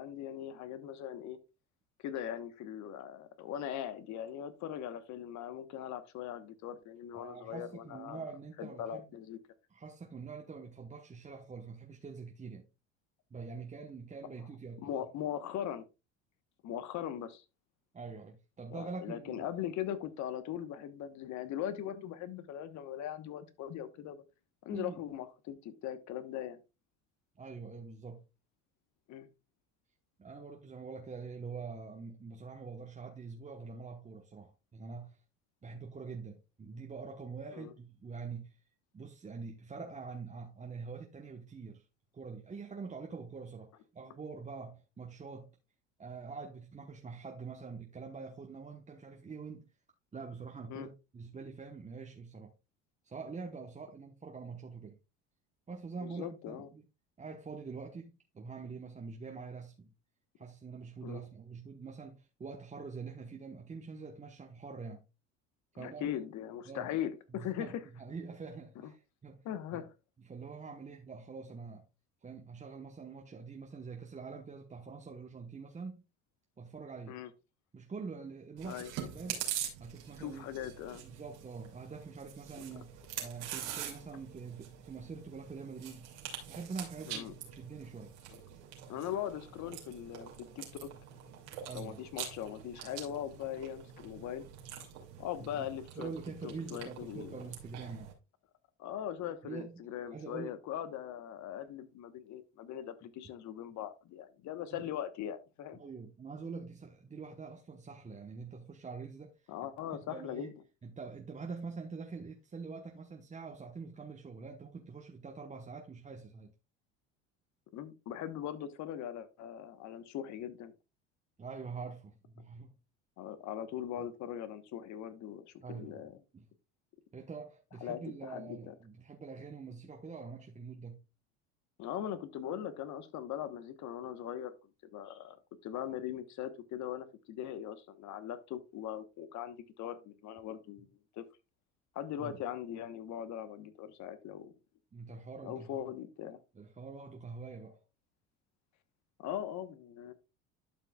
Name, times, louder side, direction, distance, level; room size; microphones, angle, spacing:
voice 1, 0.0-1.4 2.0-8.2 8.6-9.4 14.8-15.9 16.6-17.4 18.7-24.2 24.6-26.6 29.1-29.3 37.5-37.7 50.7-50.9 56.0-56.7 61.0-61.2 65.8-67.8 68.8-68.9 69.4-69.8 77.1-77.3 78.6-78.9 80.2-81.0 87.1-87.3 88.3-88.4 88.9-90.9 91.7-94.4 95.2-96.1 96.4-97.4 98.8-105.8 109.5-110.5 117.7-120.7 123.2-126.2 127.8-128.7 131.8-134.5 134.9-141.2 141.9-144.6 145.4-146.4 149.2-150.1, left 10 dB, 55° left, 1.2 m, -40 dB
voice 2, 7.1-9.1 9.7-12.7 13.3-14.9 17.9-19.4 24.7-25.0 27.4-28.2 30.2-35.2 35.6-38.6 38.9-41.8 42.1-45.6 46.0-49.7 50.1-52.5 53.0-54.9 55.7-56.8 57.2-59.9 60.4-65.0 65.8-66.2 66.7-66.9 67.3-69.4 69.7-69.9 70.2-71.9 72.2-76.0 76.6-77.2 77.7-79.5 79.8-80.4 80.9-82.9 83.2-86.1 86.5-88.1 91.6-92.1 95.4-95.7 95.9-98.1 99.4-99.9 100.1-100.5 104.7-104.8 105.7-109.5 110.1-110.5 110.8-116.5 121.4-122.7 125.6-126.1 126.3-126.5 127.1-131.0 142.2-142.4 144.9-145.9 146.5-147.8, right 5 dB, 20° right, 1.1 m, -45 dB
Chewing mastication, 78.6-98.1, right 9 dB, 80° right, 2.7 m, -45 dB
12.0 x 5.7 x 2.3 m
supercardioid pair, 90°, 33 cm